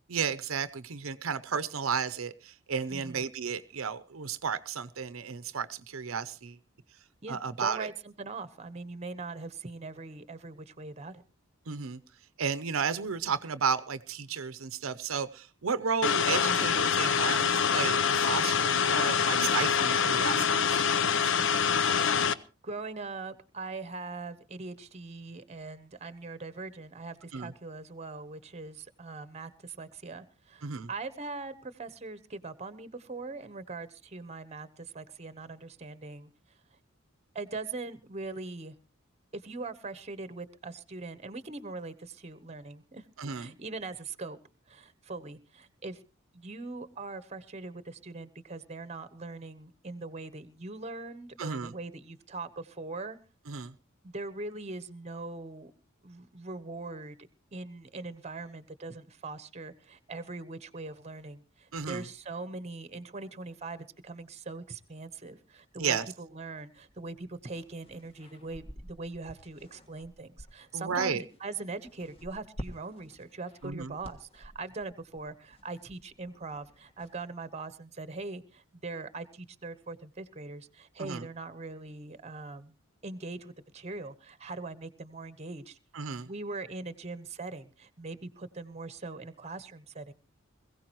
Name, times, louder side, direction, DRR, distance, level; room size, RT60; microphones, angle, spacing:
voice 1, 0.1-6.6 7.3-7.9 11.7-12.0 12.4-20.9 27.3-27.5 30.6-30.9 43.2-43.5 51.4-51.7 53.5-53.7 61.7-62.0 65.8-66.0 70.7-71.2 73.6-73.9 81.0-81.2 85.9-86.3, right 6 dB, 80° right, 13 dB, 0.7 m, -33 dB
voice 2, 2.9-3.2 7.2-11.2 16.5-16.7 22.6-36.6 37.3-38.7 39.3-43.1 43.3-44.4 44.7-46.0 46.3-53.2 54.0-55.7 56.0-82.7 83.0-85.8 86.2-90.1, right 3 dB, 35° right, 14 dB, 0.9 m, -41 dB
sound 1, 16.0-22.3, left 7 dB, 65° left, 0.7 m, -25 dB
sound 2, 66.8-77.2, equal, 30° left, 1.5 m, -50 dB
21.5 x 16.0 x 3.0 m, 0.32 s
head